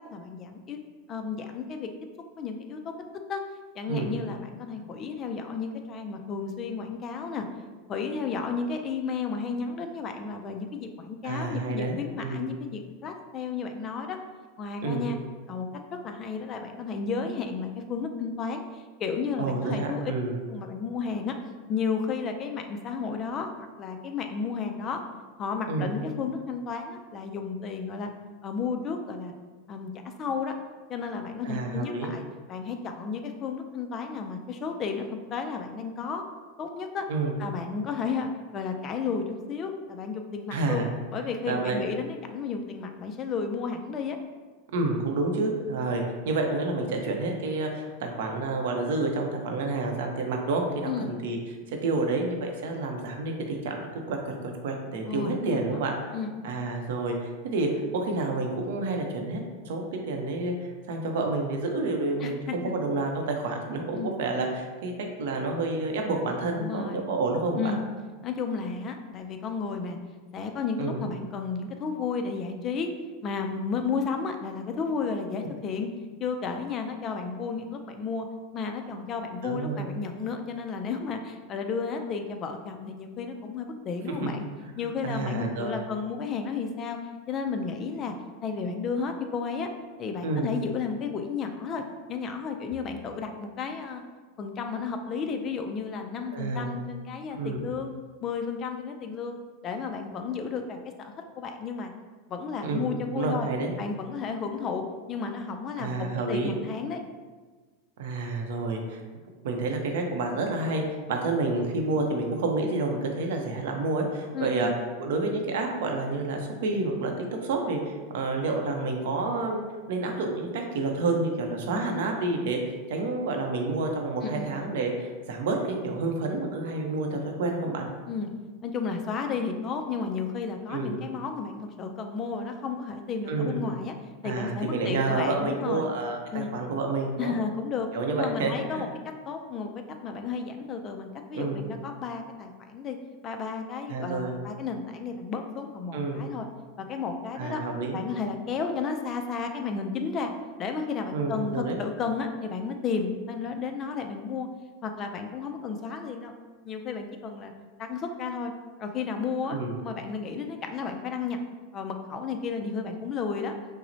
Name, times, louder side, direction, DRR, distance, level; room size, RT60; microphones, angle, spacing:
voice 1, 0.1-0.8 1.1-1.9 2.4-3.4 3.7-7.5 7.9-14.2 14.6-15.2 15.5-20.1 20.5-21.4 21.7-25.0 25.4-28.1 28.4-29.3 29.7-29.9 30.2-30.5 30.9-32.2 32.5-35.0 35.3-36.2 36.6-37.1 37.4-40.8 41.1-44.2 47.0-47.1 50.9-51.1 55.1-55.8 56.1-56.3 62.2-62.6 63.9-64.2 66.6-67.1 67.5-67.8 68.2-70.0 70.3-72.9 73.2-75.9 76.2-78.3 78.5-84.5 84.8-87.0 87.3-88.1 88.4-89.7 90.0-91.8 92.1-94.0 94.4-97.9 98.2-101.9 102.3-103.5 103.8-107.0 114.3-114.7 121.6-122.0 124.2-124.5 128.1-128.3 128.6-133.9 134.2-135.9 136.3-136.5 137.2-137.9 138.2-138.9 139.3-143.0 143.2-146.5 146.8-147.6 147.9-150.3 150.6-154.5 154.8-156.3 156.6-157.5 157.8-158.5 158.8-161.4 161.7-163.5, left 5 dB, 25° left, 5 dB, 0.3 m, -33 dB
voice 2, 11.2-12.4 14.8-15.1 19.4-20.3 25.7-25.9 31.4-32.1 37.1-37.4 40.5-40.9 41.5-41.8 44.7-51.4 51.8-56.0 56.4-59.4 59.7-67.7 70.8-71.0 75.4-75.5 79.4-79.9 84.1-84.4 85.0-85.8 90.2-90.6 96.3-96.8 97.3-97.6 102.6-103.7 105.8-106.5 108.0-109.0 109.4-110.8 111.1-114.7 115.0-119.6 119.9-122.6 122.9-127.9 130.7-131.0 133.3-133.6 134.2-137.3 137.9-138.9 141.3-141.6 143.9-144.4 145.9-146.2 147.4-148.0 151.1-151.7 159.5-159.7, right 3 dB, 70° right, 2 dB, 0.6 m, -29 dB
5.7 x 2.0 x 2.7 m, 1.4 s
supercardioid pair, 165°, 0 cm